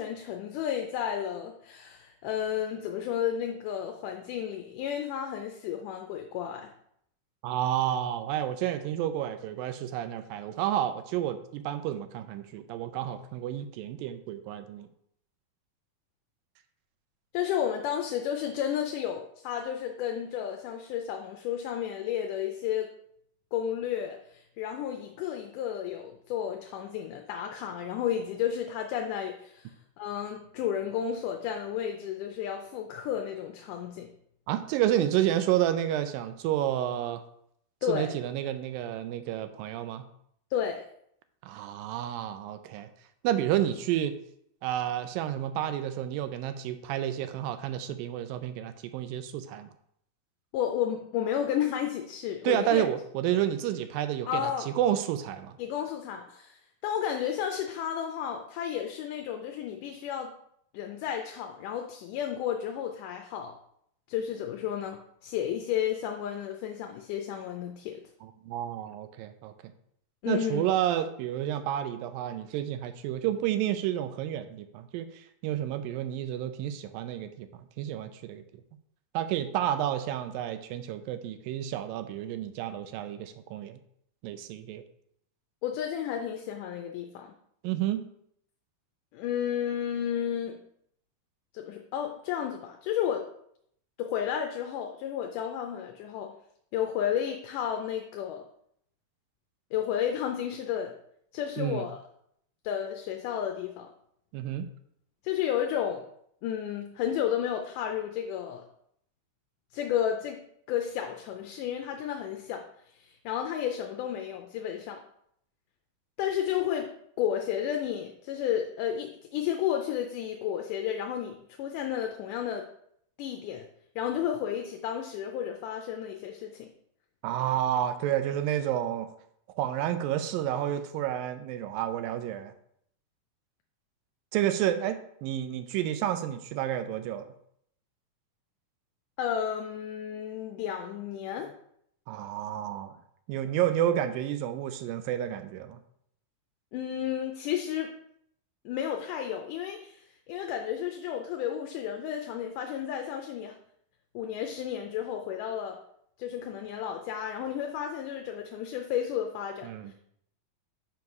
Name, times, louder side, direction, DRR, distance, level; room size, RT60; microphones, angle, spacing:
voice 1, 0.0-6.7 17.3-22.9 23.5-34.1 37.8-38.2 40.5-40.9 50.5-52.8 53.3-53.4 54.3-54.7 55.6-60.3 60.7-63.5 64.1-68.0 70.2-70.6 85.6-87.3 89.1-90.6 91.5-93.3 94.0-96.4 96.7-98.4 99.7-100.9 101.3-102.0 102.6-103.9 105.2-106.1 106.4-108.6 109.7-110.4 110.7-112.7 112.9-115.0 116.2-116.9 117.2-122.7 123.2-123.7 124.0-126.7 139.2-141.5 146.7-147.9 148.7-153.6 154.2-155.8 156.2-159.9, left 9 dB, 80° left, 4 dB, 2.0 m, -32 dB
voice 2, 7.4-14.9 34.5-37.2 37.9-40.1 41.4-42.9 43.2-44.2 44.6-49.7 52.4-55.6 68.2-69.7 70.3-78.4 79.1-83.8 84.2-84.8 87.6-88.1 101.6-101.9 104.3-104.7 127.2-129.1 129.5-132.5 134.3-137.3 142.1-143.0 143.3-145.8 159.6-159.9, right 11 dB, 85° right, 10 dB, 2.3 m, -30 dB
5.8 x 4.7 x 5.3 m, 0.70 s
omnidirectional pair, 4.0 m